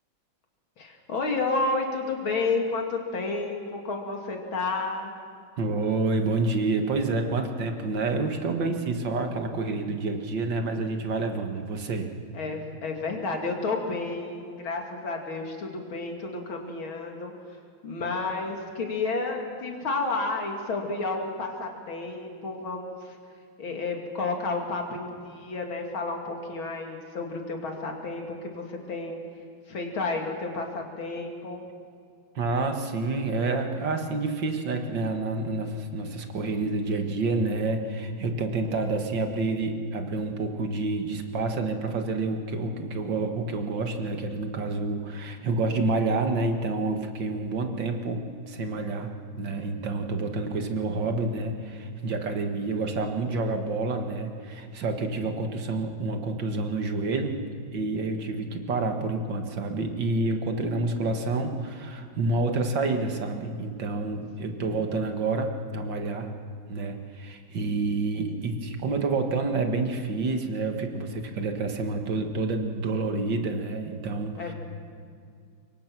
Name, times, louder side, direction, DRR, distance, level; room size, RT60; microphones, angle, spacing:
voice 1, 0.8-5.1 12.3-23.2 23.6-29.2 29.7-31.6 64.6-64.8 74.4-74.5, left 3 dB, 90° left, 1 dB, 3.3 m, -31 dB
voice 2, 5.6-12.1 32.4-48.2 48.5-49.1 49.4-57.4 57.7-66.3 66.7-74.5, right 3 dB, 65° right, 5 dB, 2.3 m, -28 dB
25.0 x 22.5 x 6.1 m, 2.2 s
omnidirectional pair, 2.2 m